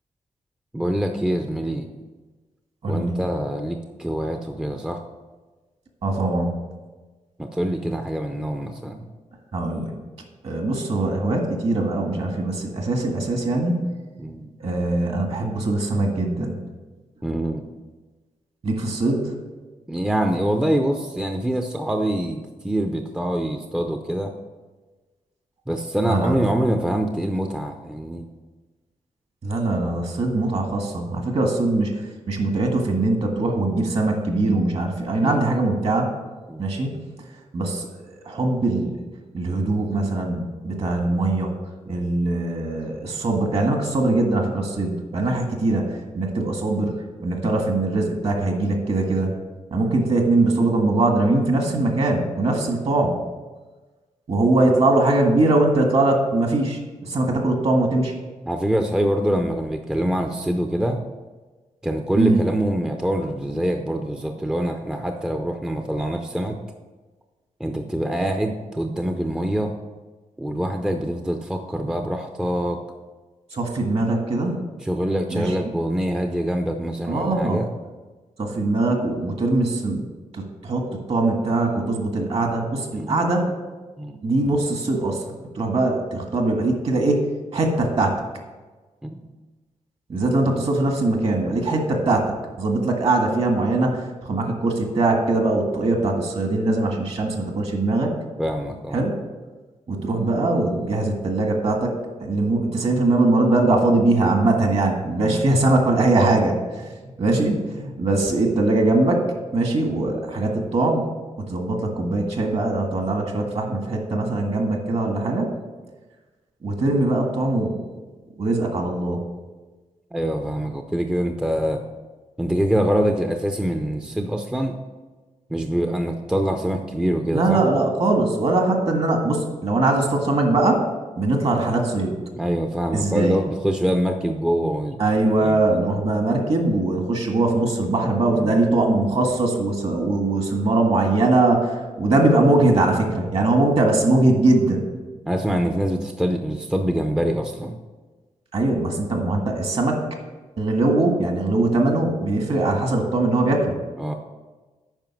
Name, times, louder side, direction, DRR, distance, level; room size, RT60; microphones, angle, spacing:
voice 1, 0.7-1.9 2.9-5.0 7.4-9.1 14.2-14.5 17.2-17.6 19.9-24.3 25.7-28.3 35.2-35.5 36.5-36.6 41.9-42.0 52.5-52.7 58.5-61.0 61.8-66.6 67.6-69.7 70.4-72.8 74.8-77.7 82.9-83.3 84.0-84.2 89.0-89.2 98.4-99.0 105.2-105.5 120.1-121.8 122.4-124.8 125.5-127.6 132.3-135.0 135.4-135.6 138.3-138.6 145.3-147.8 154.0-154.1, right 1 dB, 5° right, 5 dB, 0.5 m, -25 dB
voice 2, 2.8-3.3 6.0-6.6 9.5-9.9 10.4-13.9 14.6-16.6 18.6-19.3 26.1-26.4 29.4-36.1 36.6-37.0 37.5-39.0 39.3-41.5 41.9-46.9 47.2-49.3 49.7-53.1 54.3-58.1 62.2-62.4 73.5-74.6 75.3-75.5 77.1-77.7 78.4-80.0 80.3-83.5 84.2-85.2 85.5-87.2 87.5-88.2 90.1-92.3 92.6-98.1 98.9-99.1 99.9-106.5 107.2-109.2 109.5-111.1 111.5-115.5 116.6-117.8 118.4-119.2 127.3-130.9 131.2-132.2 132.9-133.4 135.0-144.8 148.5-150.0 150.6-153.8, right 2 dB, 50° right, 3 dB, 1.7 m, -21 dB
9.0 x 5.6 x 5.9 m, 1.3 s
wide cardioid pair, 145°, 13 cm